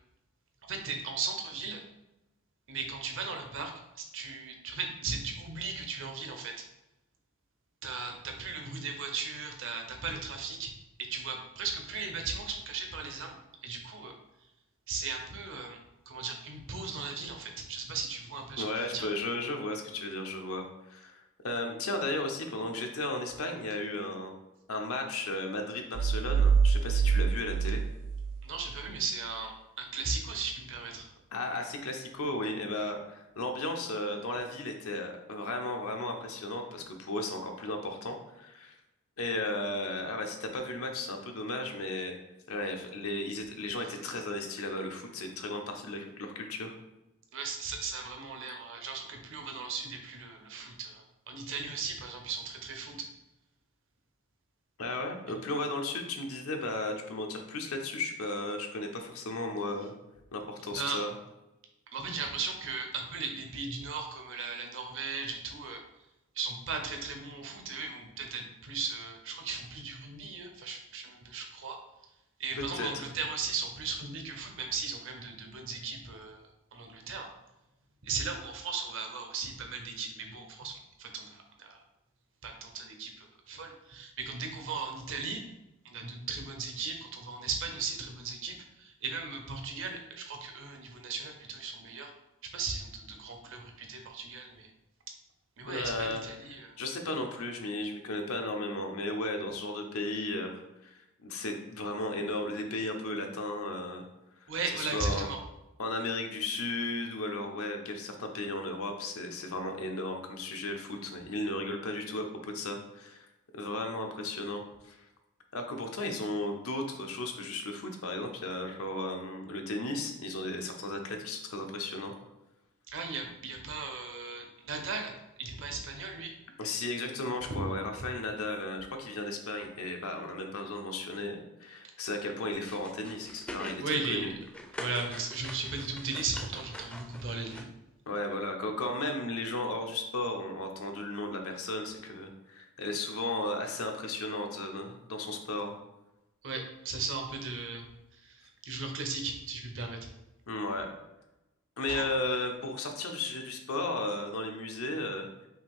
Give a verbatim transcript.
En fait, t'es en centre-ville, mais quand tu vas dans le parc, tu, tu, en fait, c'est- tu oublies que tu es en ville en fait. T'as t'as plus le bruit des voitures, t'as t'as pas le trafic, et tu vois presque plus les bâtiments qui sont cachés par les arbres. Et du coup, euh, c'est un peu, euh, comment dire, une pause dans la ville en fait. Je sais pas si tu vois un peu ce que je Ouais, veux je, dire. vois- je, je vois ce que tu veux dire, je vois. Euh, tiens, d'ailleurs aussi, pendant que j'étais en Espagne, il y a eu un, un match euh, Madrid-Barcelone. Je sais pas si tu l'as vu à la télé. Non, j'ai pas vu, mais c'est un, un classico si je puis me permettre. Ah, assez classico, oui. Et ben, l'ambiance euh, dans la ville était euh, vraiment, vraiment impressionnante parce que pour eux, c'est encore plus important. Et euh, ah bah, si t'as pas vu le match, c'est un peu dommage, mais ouais, les, ils étaient- les gens étaient très investis là-bas. Le foot, c'est une très grande partie de, la- de leur culture. Ouais, ça, ça a vraiment l'air. euh, J'ai l'impression que plus on va dans le sud et plus le, le foot. euh, En Italie aussi, par exemple, ils sont très très foot. Ah ouais? Euh, plus on va dans le sud, tu me disais, bah, tu peux m'en dire plus là-dessus. Je suis pas, je connais pas forcément moi l'importance que Ben, ça a. mais en fait, j'ai l'impression que un peu les, les pays du Nord, comme la, la Norvège et tout, euh, ils sont pas très très bons au foot. Et eux, ils vont peut-être être plus. euh, je crois qu'ils font plus du rugby, eux. Enfin, je, je, je crois. Et par exemple, Peut-être. l'Angleterre aussi, ils sont plus rugby que foot, même s'ils ont quand même de, de bonnes équipes euh, en Angleterre. Et c'est là où en France, on va avoir aussi pas mal d'équipes. Mais bon, en France, on- en fait, on a, on a pas tant de ça d'équipes euh, folles. Mais quand dès qu'on va en Italie, on a de très bonnes équipes. Quand on va en Espagne aussi, très bonnes équipes. Et même euh, Portugal, je crois que eux, au niveau national, plutôt, ils sont meilleurs. Je sais pas s'ils ont de, de grands clubs réputés, Portugal, mais. Mais ouais, Espagne, Euh, Italie. euh, je sais pas non plus, je m'y, je m'y connais pas énormément. Mais ouais, dans ce genre de pays, euh, c'est vraiment énorme. Des pays un peu latins, euh, que Ouais, ce voilà, exactement. soit en, en Amérique du Sud ou alors ouais, quel certains pays en Europe, c'est c'est vraiment énorme comme sujet, le foot. Ils ne rigolent pas du tout à propos de ça. Vraiment impressionnant. Alors que pourtant, ils ont d'autres choses que juste le foot. Par exemple, il y a genre, euh, le tennis. Ils ont des, certains athlètes qui sont très impressionnants. Ah, il y a, il y a pas. euh, Nadal, il est pas espagnol, lui. Si, exactement, je crois. Ouais, Rafael Nadal, euh, je crois qu'il vient d'Espagne. Et bah, on n'a même pas besoin de mentionner c'est à quel point il est fort en tennis, et cetera. Il est Ouais, très il connu. est. Voilà, parce que je ne suis pas du tout tennis et pourtant j'entends beaucoup parler de lui. Ouais, voilà. Quand, quand même les gens hors du sport ont entendu le nom de la personne, c'est que elle est souvent euh, assez impressionnante euh, dans son sport. Ouais, ça sort un peu de, du joueur classique, si je puis me permettre. Mm, ouais. Mais euh, pour sortir du sujet du sport, euh, dans les musées, euh,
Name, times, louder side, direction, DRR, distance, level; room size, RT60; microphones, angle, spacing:
voice 1, 0.7-1.8 2.7-3.7 4.0-6.5 7.8-10.7 11.1-14.1 14.9-15.8 16.1-19.1 28.4-31.1 47.3-53.0 60.7-61.0 61.9-65.8 66.3-71.8 72.4-76.4 76.7-77.3 78.0-80.7 81.0-81.8 82.4-85.4 85.8-92.1 92.5-94.7 95.6-96.8 104.5-105.4 122.9-126.3 133.8-134.3 134.8-137.7 146.4-147.8 148.1-150.0 151.9-152.1, right 4 dB, 65° right, 4 dB, 0.8 m, -37 dB
voice 2, 18.6-20.6 20.9-24.3 24.7-27.8 31.3-38.7 39.2-42.2 42.5-46.8 54.8-59.9 60.3-61.1 72.6-73.1 95.7-96.2 96.8-104.0 104.8-105.3 105.8-112.2 112.5-113.3 113.5-115.0 115.5-122.1 126.6-134.3 138.1-145.7 150.5-150.9 151.8-155.3, left 2 dB, 90° left, 4 dB, 0.7 m, -35 dB
sound 1, 25.9-28.9, right 6 dB, 90° right, 0.3 m, -26 dB
sound 2, 132.5-133.8 134.2-137.6, left 1 dB, 5° left, 0.4 m, -44 dB
5.6 x 2.6 x 3.5 m, 0.93 s
head